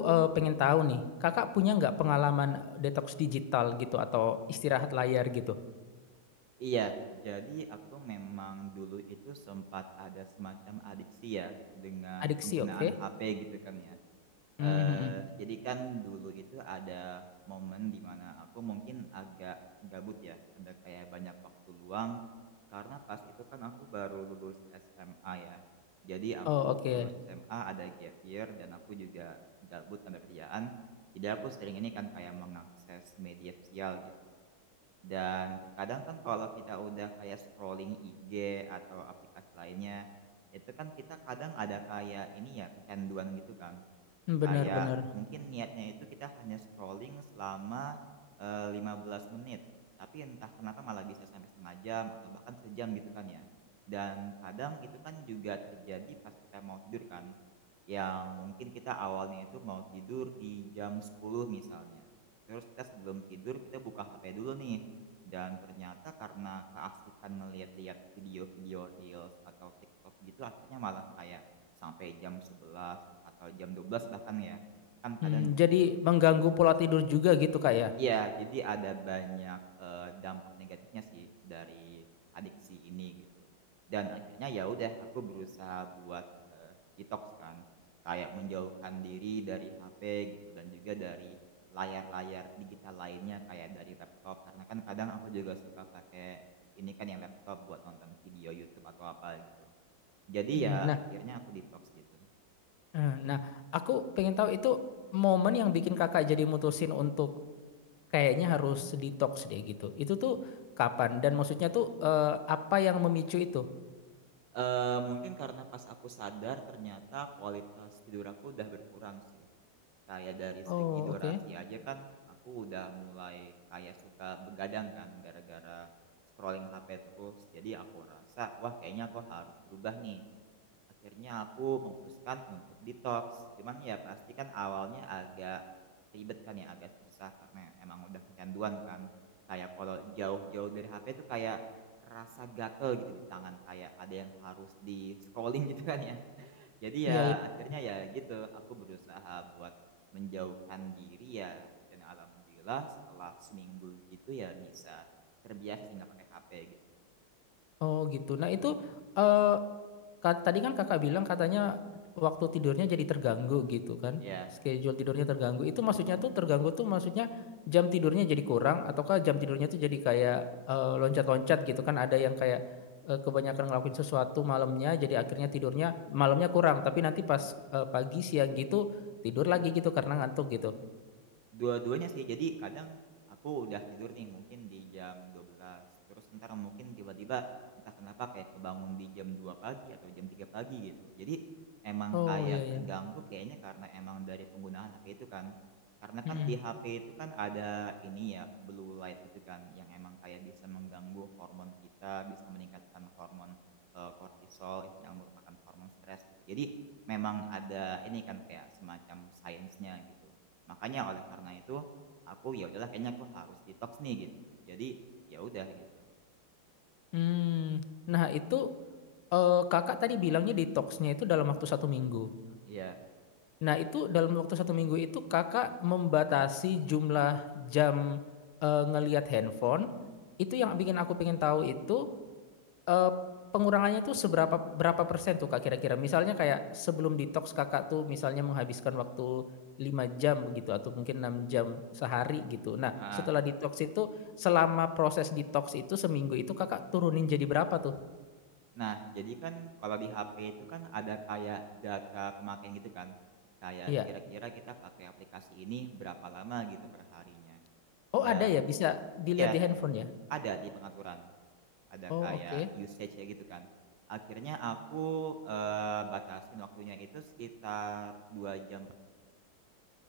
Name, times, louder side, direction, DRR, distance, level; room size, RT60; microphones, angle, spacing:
voice 1, 0.0-5.5 12.2-12.9 14.6-15.1 26.5-27.1 44.3-45.0 75.2-77.9 100.5-101.0 102.9-104.8 105.1-107.3 108.1-110.4 110.8-113.7 120.7-121.4 147.1-147.3 157.8-158.8 159.2-159.6 160.2-161.8 162.2-164.2 164.6-167.3 167.7-172.6 173.0-178.9 179.2-180.7 192.1-192.8 196.3-196.6 217.1-217.8 218.1-218.7 219.3-222.3 223.6-228.2 228.6-229.9 230.5-232.1 232.9-233.1 233.5-239.4 239.8-242.9 243.3-244.1 244.4-247.9 253.9-254.1 258.1-260.1 262.1-262.7, left 11 dB, 90° left, 14 dB, 1.5 m, -29 dB
voice 2, 6.6-14.0 14.6-19.6 19.8-21.3 21.7-22.2 22.7-25.6 26.0-29.4 29.7-30.7 31.1-34.1 35.0-40.1 40.5-43.8 44.4-45.9 46.2-48.0 48.4-49.6 50.1-53.5 53.9-56.1 56.5-57.4 57.9-62.0 62.5-64.8 65.2-66.9 67.2-69.3 69.6-69.7 70.2-71.4 71.8-73.0 73.4-74.6 75.0-75.5 78.0-82.0 82.3-83.2 83.9-86.2 86.5-87.6 88.0-91.4 91.7-94.0 94.2-96.4 96.8-99.5 100.3-101.6 101.9-102.3 114.5-119.5 120.1-125.9 126.4-129.4 129.7-130.2 131.1-135.6 136.1-136.9 137.2-139.1 139.5-141.6 142.1-149.7 150.1-155.0 155.4-156.1 156.3-156.8 164.2-164.5 181.5-183.0 183.4-185.9 186.3-187.4 188.0-191.4 191.8-195.6 196.0-199.2 199.5-201.7 202.0-203.6 203.9-206.2 206.5-206.7 207.1-210.3 210.7-211.8 212.3-213.5 214.0-215.0 215.3-216.1 222.7-223.0 243.0-243.3 248.8-253.1 253.6-257.6 258.2-258.6 259.4-259.6 260.3-261.3 261.9-263.7 264.1-268.9, right 8 dB, 75° right, 9 dB, 1.1 m, -41 dB
9.6 x 5.9 x 7.4 m, 1.5 s
omnidirectional pair, 2.3 m